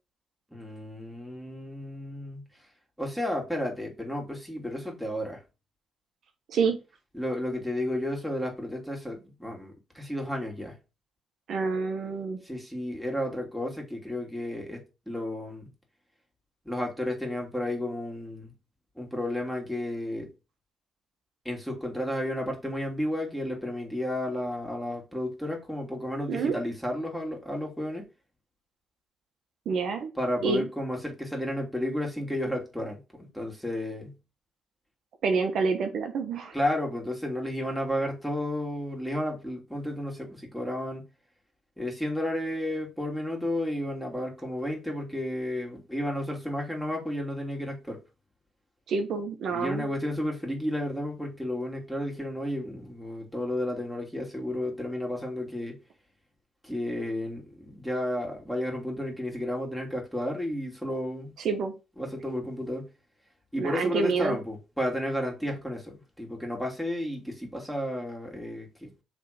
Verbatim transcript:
Mm, o sea, espérate, pero no, pues sí, pero eso es de ahora. Sí. Lo, lo que te digo yo sobre las protestas, son, um, casi dos años ya. Ah, Sí, sí, era otra cosa que creo que es- lo, los actores tenían por ahí como un, un problema que en sus contratos había una parte muy ambigua que les permitía a, la- a las productoras como poco menos ¿mm? digitalizarlos a, lo- a los jóvenes Ya. para poder Y como hacer que salieran en películas sin que ellos actuaran, pues. Entonces, pedían caleta de plata. claro, pues entonces no les iban a pagar todo, les iban a, ponte tú, no sé, pues si cobraban eh, cien dólares por minuto, iban a pagar como veinte porque iban a usar su imagen nomás, pues ya no tenía que ir a actuar. Sí, pues, Y era una no. cuestión súper friki, la verdad, pues, porque los buenos, claro, dijeron, oye, mm, todo lo de la tecnología seguro termina pasando que, que ya va a llegar un punto en el que ni siquiera vamos a tener que actuar y solo Sí, pues, va a ser todo por computador. Y por eso nada, qué protestaron, miedo. pues, para tener garantías con eso. Tipo, que no pase y que si pasa, eh, que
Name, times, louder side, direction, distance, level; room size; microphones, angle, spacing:
voice 1, 0.5-2.4 3.0-5.4 7.1-10.7 12.4-15.7 16.6-18.5 19.0-20.3 21.4-28.0 30.2-34.1 36.5-41.0 41.8-48.0 49.5-55.8 56.6-61.4 62.0-62.9 63.5-68.9, left 1 dB, ahead, 2.7 m, -32 dB
voice 2, 11.5-12.4 26.3-26.6 29.6-30.1 30.4-30.7 35.2-36.5 48.9-49.9 61.4-61.7 63.6-64.4, right 5 dB, 70° right, 1.3 m, -27 dB
6.6 x 3.7 x 5.2 m
cardioid pair, 90°, 0 cm